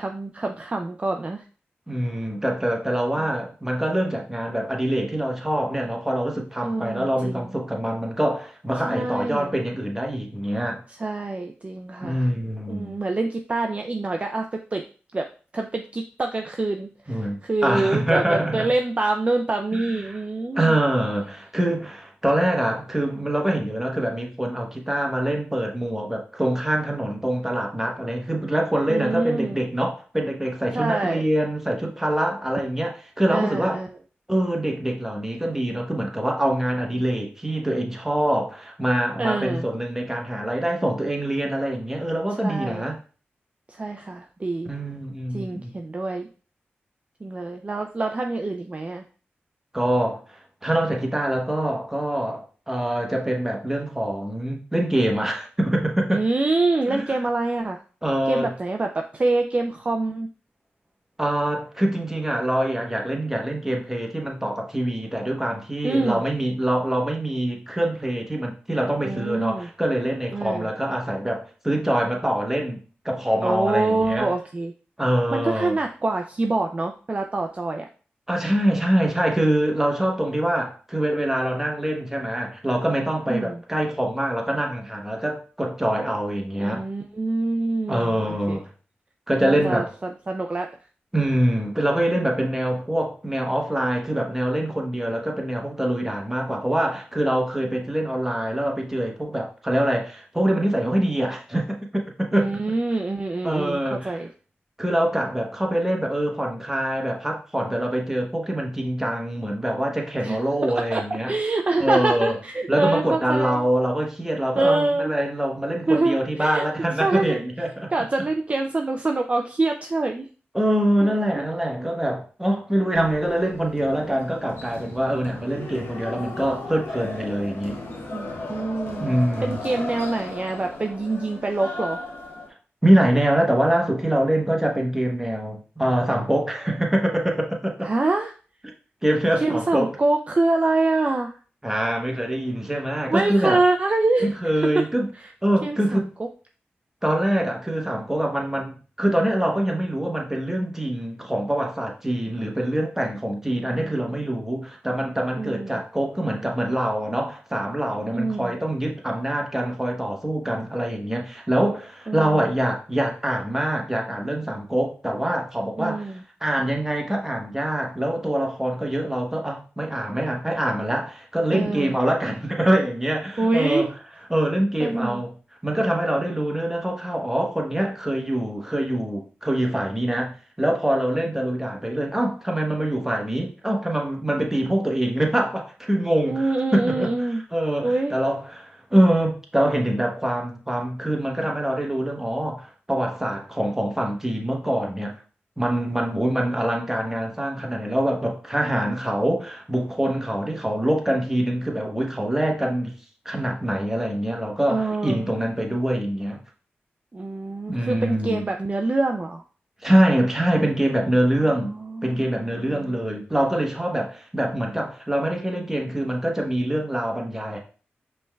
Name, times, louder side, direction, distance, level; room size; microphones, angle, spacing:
voice 1, 0.0-1.4 6.6-7.5 8.9-9.6 11.0-12.2 12.7-14.8 15.1-15.3 15.5-20.8 28.9-29.6 30.7-31.2 33.3-33.9 39.2-39.6 42.4-42.9 43.8-44.7 45.3-46.3 47.2-49.0 56.1-57.8 58.3-60.3 65.8-66.2 69.0-69.7 70.3-70.7 73.4-74.7 75.3-77.9 83.3-83.6 86.6-88.6 89.4-90.7 102.3-104.3 110.2-110.4 110.9-111.0 111.3-113.7 114.6-115.1 115.9-116.6 117.0-117.4 117.9-120.3 121.0-121.4 121.8-121.9 128.1-132.0 137.8-138.3 139.4-141.3 143.1-144.3 144.6-144.8 145.6-146.3 153.7-154.2 155.4-155.8 158.1-158.6 162.1-162.5 165.8-166.2 171.5-172.0 173.4-173.9 174.8-175.2 186.3-187.4 187.8-188.1 204.7-205.2 207.1-209.4 211.4-213.2, right 2 dB, 30° right, 0.3 m, -25 dB
voice 2, 1.9-10.8 12.0-12.9 17.1-18.7 19.7-20.2 20.5-33.8 34.3-43.0 44.6-45.7 49.7-56.2 56.9-57.1 58.0-58.5 61.2-72.8 73.0-74.3 75.0-75.8 78.3-86.8 87.9-88.7 89.3-89.9 91.1-102.5 103.4-104.2 104.8-111.3 111.8-112.4 112.7-117.9 120.5-127.8 129.0-129.6 132.8-137.9 139.0-139.9 141.6-143.6 144.2-145.1 145.4-146.1 147.0-173.9 174.3-175.3 175.6-180.3 180.6-187.1 187.5-195.1 195.6-202.9 203.2-206.4 207.7-208.4 209.8-211.7 212.0-217.6, right 1 dB, 10° right, 1.0 m, -24 dB
sound 1, 122.9-132.5, left 2 dB, 70° left, 1.0 m, -36 dB
5.3 x 3.2 x 2.2 m
cardioid pair, 65°, 4 cm